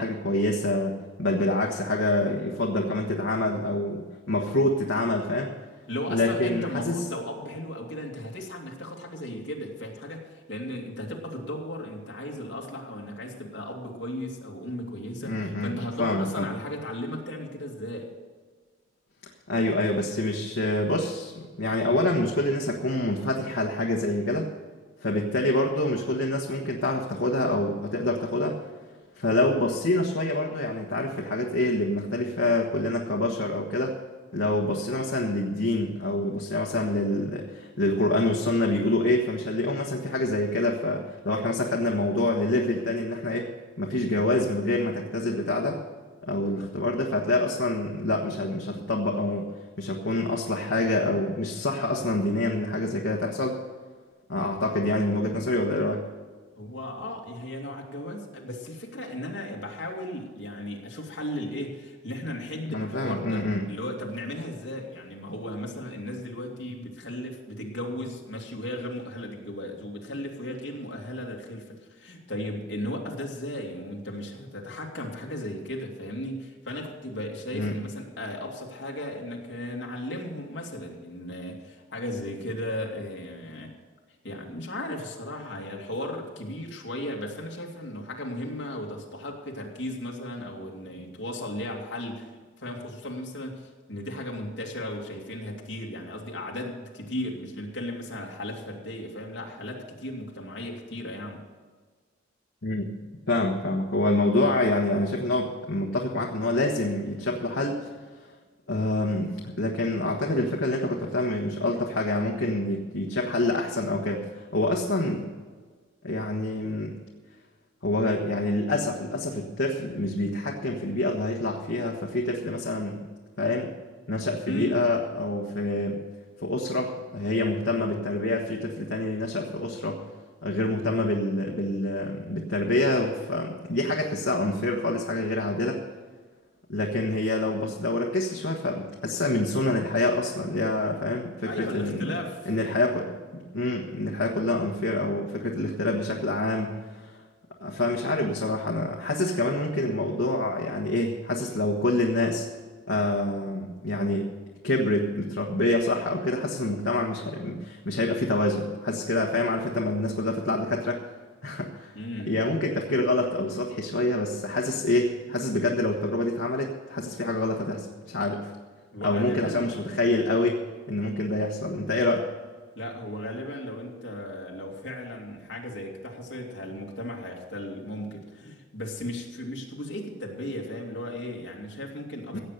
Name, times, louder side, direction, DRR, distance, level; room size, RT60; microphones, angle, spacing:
voice 1, 0.0-5.5 6.1-7.0 15.2-16.5 19.5-24.5 25.0-28.5 29.2-33.9 34.3-43.5 43.8-45.8 46.2-49.5 49.8-53.6 54.3-56.0 62.7-63.6 77.5-77.8 102.6-107.9 108.7-115.3 116.0-117.0 117.8-123.0 123.4-123.7 124.1-126.0 126.4-130.0 130.4-135.8 136.7-142.1 142.5-146.8 147.0-147.1 147.6-152.5 152.9-154.3 154.6-161.0 161.4-161.9 162.2-168.5 169.0-172.3 182.3-182.4, left 2 dB, 85° left, -1 dB, 1.4 m, -26 dB
voice 2, 5.9-18.1 56.6-83.7 84.2-92.3 92.6-101.4 124.5-124.8 141.4-142.4 161.9-162.3 168.9-169.8 172.7-182.4, left 1 dB, 65° left, -1 dB, 2.6 m, -36 dB
16.0 x 8.2 x 6.7 m, 1.4 s
head